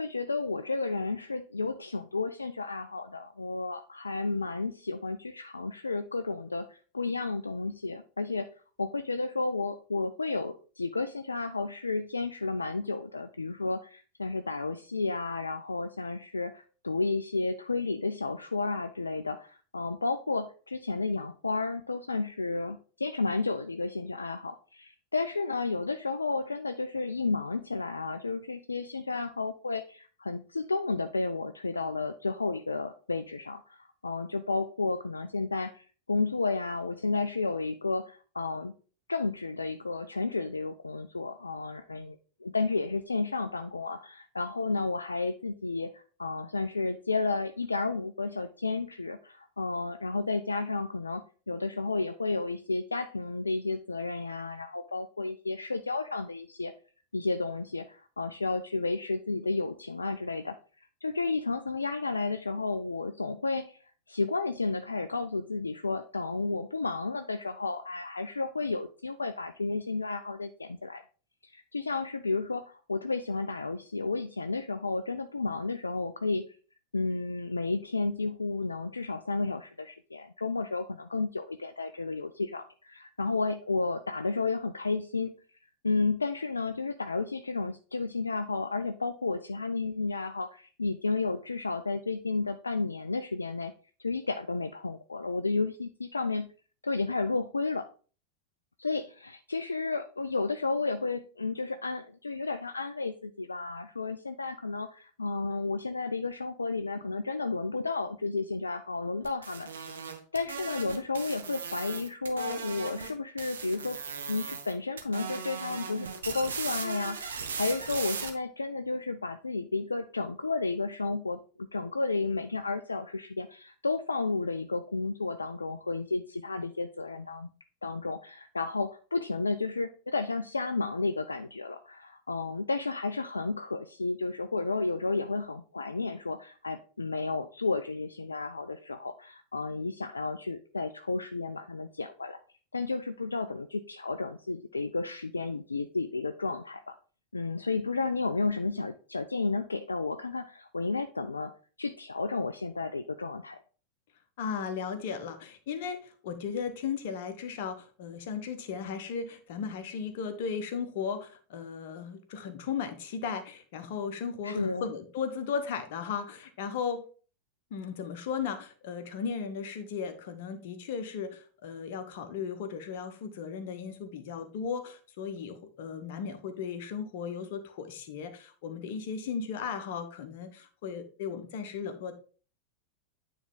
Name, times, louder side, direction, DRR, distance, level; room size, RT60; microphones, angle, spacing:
voice 1, 0.0-8.5 8.8-38.7 39.1-42.2 42.4-56.7 57.1-60.5 61.0-71.0 71.4-76.5 76.9-85.3 85.8-93.7 94.0-96.5 96.8-97.9 98.8-109.7 110.3-114.0 114.3-121.4 121.7-127.5 127.8-142.4 142.7-146.9 147.3-151.5 151.8-153.6 164.4-164.9, left 3 dB, 80° left, 9 dB, 0.3 m, -32 dB
sound 1, 109.2-113.1 113.4-114.7 115.0-118.3, right 6 dB, 70° right, 1.0 m, -38 dB
voice 2, 154.4-167.0 167.7-182.1, left 6 dB, 50° left, 9 dB, 1.0 m, -36 dB
9.2 x 3.4 x 3.8 m, 0.39 s
figure-of-eight pair, 90°, 0 cm